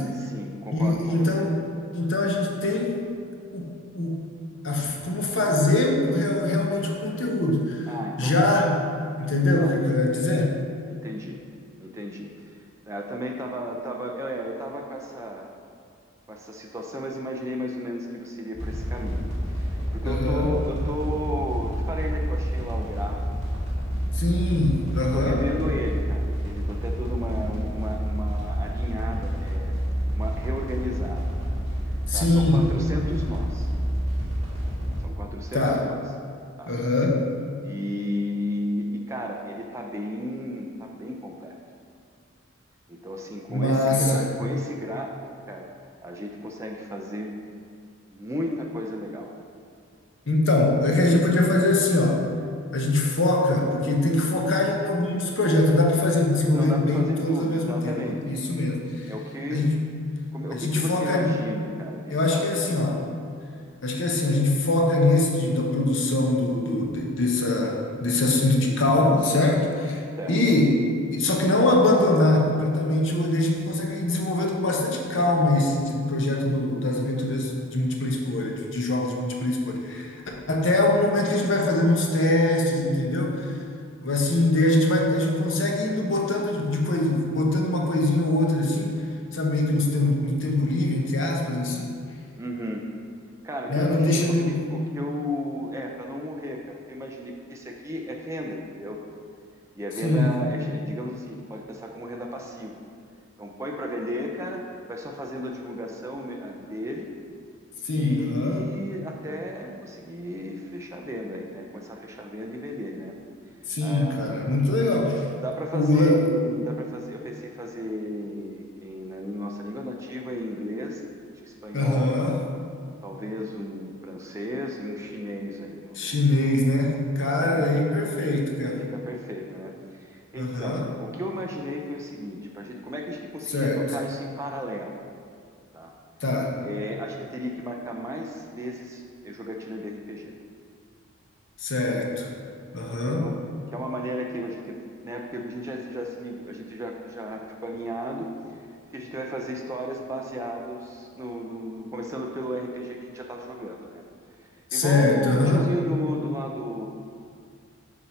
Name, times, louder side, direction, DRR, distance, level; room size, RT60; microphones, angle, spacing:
voice 1, 0.0-1.5 7.9-8.5 9.6-9.8 10.9-11.4 11.8-12.3 12.9-15.5 16.3-19.3 19.6-23.3 24.3-24.5 25.0-29.8 30.1-31.3 32.1-33.7 35.0-36.0 36.6-36.7 37.6-41.6 42.9-45.2 45.5-45.7 46.0-47.4 48.1-49.3 56.5-58.4 59.1-59.7 60.3-62.7 70.2-70.4 92.4-92.8 93.4-99.0 99.8-102.7 103.4-107.1 107.9-113.2 113.8-114.5 115.4-121.0 121.4-122.2 123.0-126.3 127.3-127.8 128.6-135.0 135.7-135.9 136.6-140.3 142.9-143.3 143.7-148.6 148.9-154.0 154.4-156.9, equal, 15° right, 1 dB, 0.4 m, -34 dB
voice 2, 0.7-1.5 1.9-3.1 3.5-4.2 4.6-7.9 8.2-8.7 9.2-10.5 20.0-20.5 24.1-25.4 32.1-32.6 35.5-35.8 36.7-37.2 43.5-44.2 50.3-52.2 52.7-58.0 58.2-59.1 59.5-59.8 60.5-61.4 62.1-63.0 63.8-70.0 70.3-70.8 71.1-83.5 84.0-88.9 89.3-91.9 93.7-94.6 100.0-100.3 107.8-108.6 113.7-115.3 115.7-116.2 121.7-122.4 126.0-128.8 130.3-130.8 133.5-133.8 136.2-136.5 141.6-142.3 142.7-143.2 154.7-155.6, left 2 dB, 70° left, 0 dB, 0.9 m, -23 dB
sound 1, 18.5-35.1, equal, 35° right, 1.5 m, -28 dB
7.2 x 2.8 x 5.6 m, 2.2 s
head